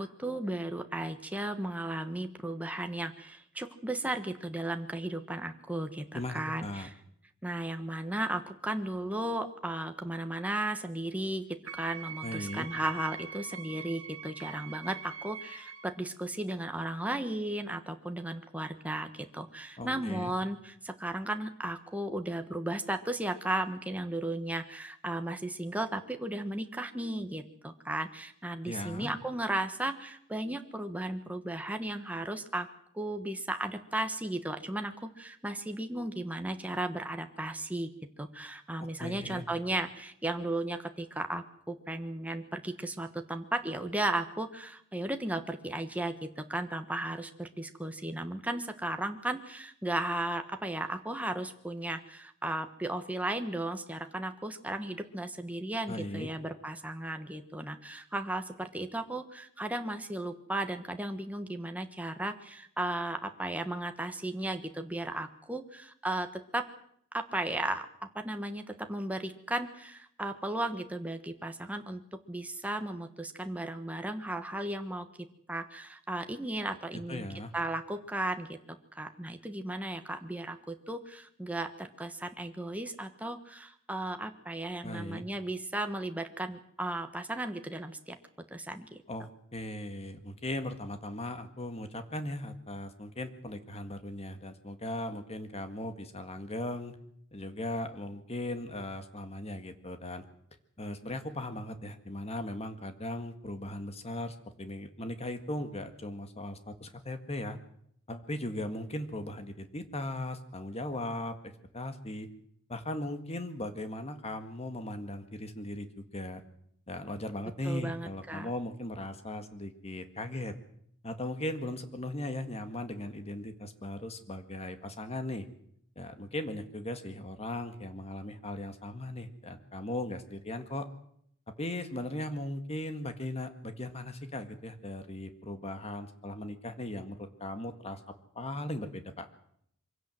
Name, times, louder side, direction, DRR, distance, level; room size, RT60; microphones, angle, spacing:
voice 1, 0.0-6.9 7.4-32.7 32.9-37.9 38.2-66.3 66.5-66.6 67.1-67.9 68.1-75.1 75.5-77.3 77.5-88.2 88.5-89.0 117.6-118.5, right 1 dB, 5° right, 6 dB, 1.3 m, -35 dB
voice 2, 6.1-6.9 12.2-12.7 19.8-20.3 28.6-29.1 39.0-39.4 55.9-56.3 77.1-77.5 84.8-85.2 89.1-97.0 97.3-100.2 100.8-107.6 108.1-112.3 112.7-116.4 116.9-120.5 121.0-125.5 126.0-130.9 131.6-139.3, left 1 dB, 30° left, 9 dB, 1.8 m, -38 dB
Wind instrument woodwind instrument, 11.7-15.9, right 6 dB, 65° right, 2.9 m, -43 dB
24.0 x 17.0 x 7.8 m, 0.70 s
head